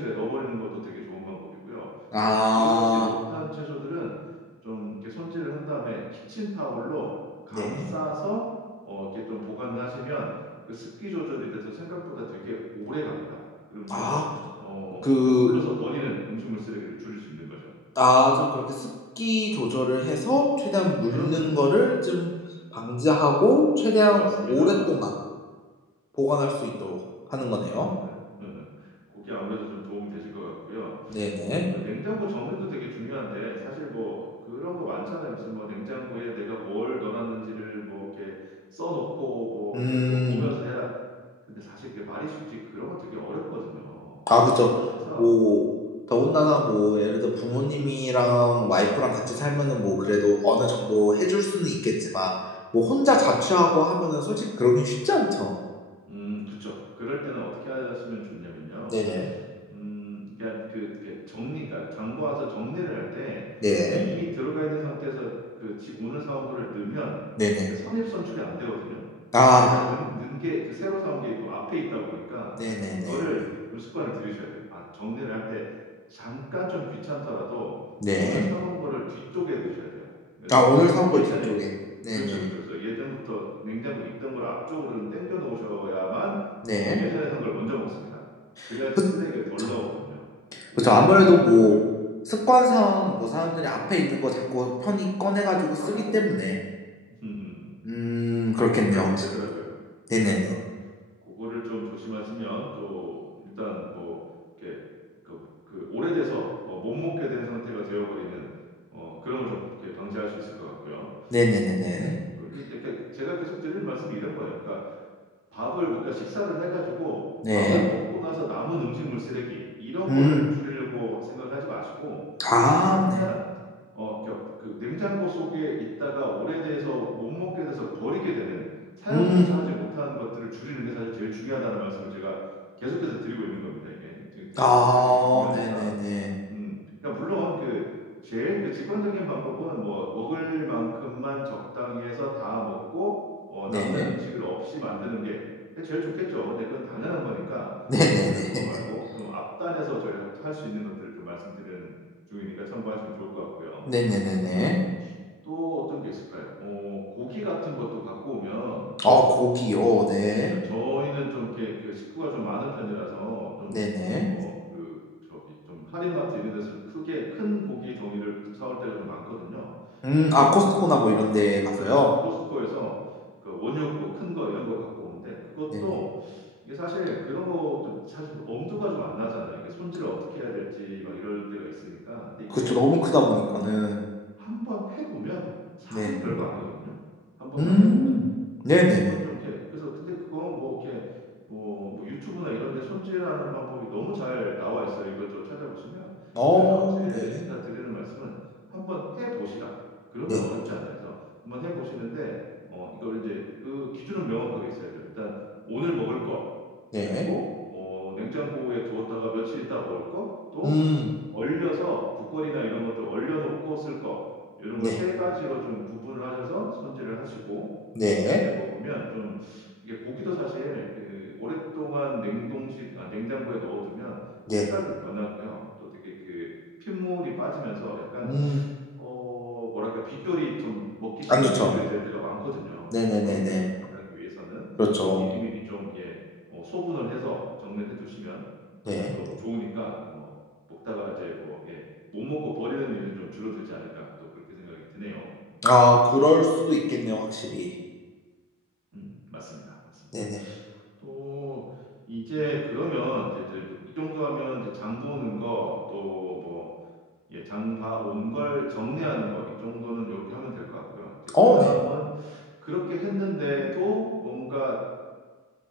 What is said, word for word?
에 넣어 버리는 것도 되게 좋은 방법이고요. 그리고 혹시 아. 못한 채소들은 좀 이렇게 손질을 한 다음에 키친타월로 네. 감싸서 어 이렇게 좀 보관을 하시면 그 습기 조절이 돼서 생각보다 되게 오래갑니다. 그러면 아 어 그 홀로서 버리는 음식물 쓰레기를 줄일 수 있는 거죠. 아 좀 그렇게 습기 조절을 해서 최대한 묽는 그렇죠. 거를 좀 방지하고 최대한 맞습니다. 오랫동안 보관할 수 있도록 하는 거네요. 네네. 네네. 고게 아무래도 좀 도움이 되실 것 같고요. 네네. 그 냉장고 정리도 되게 중요한데 사실 뭐 그런 거 많잖아요. 무슨 뭐 냉장고에 내가 뭘 넣어 놨는지를 뭐 이렇게 써 놓고 뭐 이렇게 뭐 음. 보면서 해라. 근데 사실 그게 말이 쉽지 그런 건 되게 어렵거든요. 아 그쵸. 그래서 뭐 더군다나 뭐 예를 들어 부모님이랑 와이프랑 같이 살면은 뭐 그래도 어느 정도 해 줄 수는 있겠지만 뭐 혼자 자취하고 하면은 솔직히 그러긴 쉽지 않죠. 음 그쵸. 그럴 때는 어떻게 하시면 좋냐면요. 네네. 음 그러니까 그 이렇게 정리 그러니까 장보 와서 정리를 할 때 그냥 네. 이미 들어가 있는 상태에서 그 지 오늘 사온 거를 넣으면 그 네네. 선입 선출이 안 되거든요. 내가 아. 넣은 넣은 게 그 새로 사온 게 또 앞에 있다 보니까 이거를 네네네. 좀 습관을 들이셔야 돼요. 아 정리를 할 때 잠깐 좀 귀찮더라도 오늘 사 네. 놓은 거를 뒤쪽에 넣으셔야 돼요. 아 그래서 오늘 사 온 걸 예전에 뒤쪽에. 그렇죠, 네네. 그렇죠. 예전부터 냉장고에 있던 걸 앞쪽으로는 당겨 놓으셔야만 어 네. 예전에 산 걸 먼저 먹습니다. 그래야지 쓰레기가 덜 그쵸. 나오거든요. 그쵸. 아무래도 뭐 습관상 뭐 사람들이 앞에 있는 거 자꾸 편히 꺼내 가지고 쓰기 때문에 음 그렇게 그렇겠네요. 되더라고요. 그래서 네네네. 고거를 좀 조심하시면 또 일단 뭐 이렇게 그 그 오래돼서 어 못 먹게 된 상태가 되어 버리는 어 그런 걸 좀 이렇게 방지할 수 있을 것 같고요. 네네네네. 그 이 그러니까 제가 계속 드리는 말씀이 이런 거예요. 그러니까 밥을 우리가 식사를 해 가지고 밥을 네. 먹고 나서 남은 음식물 쓰레기 이런 거를 음. 줄이려고 생각을 하지 마시고 아 네. 그냥 어 그러니까 그 냉장고 속에 있다가 오래돼서 못 먹게 돼서 버리게 되는 사용 음. 조사하지 못한 것들을 줄이는 게 사실 제일 중요하다는 말씀을 제가 계속해서 드리고 있는 겁니다 이게. 지 그게 되게 아 중요하니까. 네네네. 음 그러니까 물론 그 제일 그 직관적인 방법은 뭐 먹을 만큼만 적당히 해서 다 먹고 어 남는 네. 음식을 없이 만드는 게 그게 제일 좋겠죠. 네 그건 당연한 거니까 어 네 그거 네네네. 말고 좀 앞단에서 저희가 할 수 있는 것들을 좀 말씀드리는 중이니까 참고하시면 좋을 것 같고요. 네네네네. 또 어떤 게 있을까요? 어 고기 같은 것도 갖고 오면 아 고기요. 네 네. 저희는 좀 이렇게 그 식구가 좀 많은 편이라서 좀 네네. 어 그 저기 좀 할인마트 이런 데서 크게 큰 고기 종류를 사 올 때가 좀 많거든요. 음 아 그래서 코스트코나 뭐 이런 데 그렇죠. 가서요? 코스트코에서 그 원육 뭐 큰 거 이런 거 갖고 오는데 그것도 네네. 이게 사실 그런 것도 사실 엄두가 좀 안 나잖아요. 이게 손질을 어떻게 해야 될지 막 이럴 때가 있으니까. 근데 그쵸. 이게 너무 크다 보니까는. 한 번 해 보면 사실 네. 별거 아니거든요 한 번만 해 보면. 음 한 번 네네네. 좀 이렇게 그래서 근데 그거 뭐 이렇게 뭐 뭐 유튜브나 이런 데 손질하는 방법이 너무 잘 나와 있어요 이것저것 찾아보시면. 그래서 어 제일 네. 제가 드리는 말씀은 한번 해 보시라. 그러면 네. 어렵지 않아요. 그래서 한번 해 보시는데 어 이거를 인제 그 기준은 명확하게 있어야 돼요. 일단 오늘 먹을 거 네. 그리고 어 냉장고에 두었다가 며칠 있다 먹을 거 또 음. 얼려서 국거리나 이런 것들 얼려 놓고 쓸 거 요런 거 네. 세 가지로 좀 구분을 하셔서 손질을 하시고 그렇게 네. 먹으면 좀 이게 고기도 사실 그 오랫동안 냉동실 아 냉장고에 넣어 두면 네. 색깔도 변하고요. 또 되게 그 핏물이 빠지면서 약간 음. 어 뭐랄까 비결이 좀 먹기 안 싫은 좋죠. 비결이 될 때가 많거든요. 그런 걸 네네네네. 좀 방지하기 위해서는 그렇죠. 미리미리 좀 예 어 소분을 해서 정리를 해 두시면 어 네. 또 좋으니까 어 먹다가 이제 뭐 예 못 먹고 버리는 일은 좀 줄어들지 않을까 또 그렇게 생각이 드네요. 아 그럴 수도 있겠네요 확실히. 음 맞습니다, 맞습니다. 네네. 또 이제 그러면 이제 저 이 정도 하면 이제 장 보는 거 또 뭐 예 장 봐 온 걸 정리하는 거 이 정도는 요렇게 하면 될 것 같고요. 이제 어 네. 그다음은 그렇게 했는데도 뭔가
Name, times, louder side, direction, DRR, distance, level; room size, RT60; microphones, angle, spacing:
voice 1, 0.0-1.9 2.5-4.1 4.6-7.1 7.5-8.5 8.8-10.3 10.7-13.4 13.7-14.1 14.6-15.1 15.4-17.7 21.1-21.6 24.1-25.0 27.9-28.7 29.1-31.3 31.6-38.4 38.7-40.9 41.5-44.2 45.0-45.3 56.1-59.0 59.7-63.4 63.9-65.3 65.6-67.2 67.7-69.0 69.6-73.4 73.7-75.6 76.1-77.7 78.1-80.1 80.4-80.7 81.1-81.5 82.1-86.4 86.7-88.2 88.6-90.2 90.7-91.6 95.8-96.4 97.2-97.7 98.7-99.7 100.3-100.6 101.4-104.2 104.6-104.8 105.2-108.4 108.9-111.1 111.7-114.8 115.5-122.2 122.8-123.4 123.9-128.6 129.0-132.4 132.8-135.9 136.5-136.8 137.0-137.8 138.2-143.1 143.5-145.4 145.8-147.7 148.1-151.9 152.3-153.8 154.4-154.7 155.4-158.9 160.5-163.8 164.3-165.0 165.3-169.7 170.3-170.7 171.8-173.0 173.4-182.7 184.4-185.5 185.8-187.0 187.4-188.2 189.0-191.0 191.5-196.1 196.5-198.3 198.7-199.7 200.1-201.1 201.4-202.4 202.7-205.3 205.6-206.4 207.0-207.4 207.7-210.3 210.5-210.7 211.3-214.2 214.6-217.7 218.2-224.2 224.7-226.5 226.9-228.7 229.0-232.9 233.2-233.5 233.9-234.7 235.2-236.2 236.5-238.4 238.9-240.3 240.8-241.8 242.1-244.1 244.5-245.6 248.9-249.8 250.2-250.6 251.0-251.6 252.1-256.7 257.3-261.1 261.5-264.7, equal, 65° right, -5 dB, 1.0 m, -32 dB
voice 2, 2.1-3.1 7.5-7.9 13.9-14.2 15.0-15.5 18.0-22.3 22.7-25.1 26.2-27.0 27.3-27.9 31.1-31.6 39.7-40.5 44.3-44.9 45.2-45.6 46.1-52.3 52.7-55.5 58.9-59.3 63.6-64.0 67.4-67.7 69.3-69.9 72.6-73.2 78.0-78.5 80.5-81.7 82.0-82.5 86.6-87.0 88.6-88.7 90.5-91.8 92.3-96.6 97.8-99.1 100.1-100.5 111.3-112.2 117.4-117.8 120.1-120.4 122.4-123.2 129.1-129.5 134.6-136.3 143.7-144.1 147.9-148.6 153.9-154.8 159.0-160.5 163.7-164.3 170.0-172.1 175.7-175.8 182.5-184.0 185.9-186.4 187.6-188.2 188.6-189.1 196.3-197.4 200.3-200.4 206.9-207.3 210.6-211.1 214.8-215.0 218.0-218.4 224.5-224.7 228.2-228.6 231.3-231.7 232.9-233.6 234.8-235.2 238.9-239.1 245.6-247.7 250.1-250.4 261.3-261.7, left 1 dB, 15° left, 0 dB, 0.3 m, -21 dB
4.7 x 2.3 x 2.5 m, 1.4 s
head